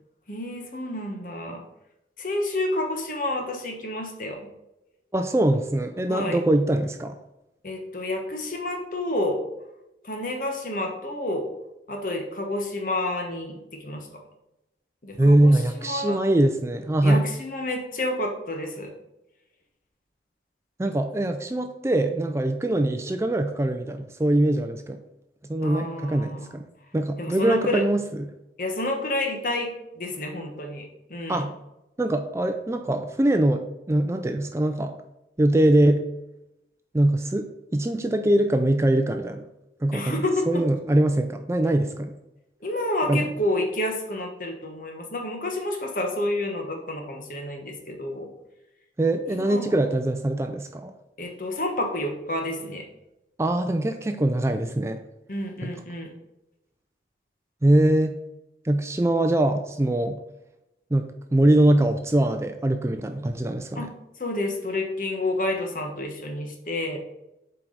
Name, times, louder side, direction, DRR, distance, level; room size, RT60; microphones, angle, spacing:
voice 1, 0.3-1.6 2.2-4.5 6.1-6.4 7.6-9.4 10.0-11.5 11.9-14.2 15.0-16.2 17.0-18.9 25.6-26.6 27.2-27.8 28.6-31.5 39.9-40.6 42.6-48.3 49.3-49.8 51.2-52.9 55.3-56.1 63.7-63.9 64.2-67.0, left 1 dB, 50° left, 2 dB, 1.2 m, -29 dB
voice 2, 5.1-7.2 15.2-17.2 20.8-25.0 25.5-26.7 26.9-28.3 31.3-31.5 32.0-34.9 35.4-36.1 36.9-39.5 39.8-42.2 43.1-43.2 49.0-50.9 53.4-55.0 55.6-55.7 57.6-58.2 58.6-60.2 60.9-63.9, right 1 dB, 15° right, 7 dB, 0.3 m, -22 dB
7.5 x 4.6 x 3.9 m, 0.91 s
head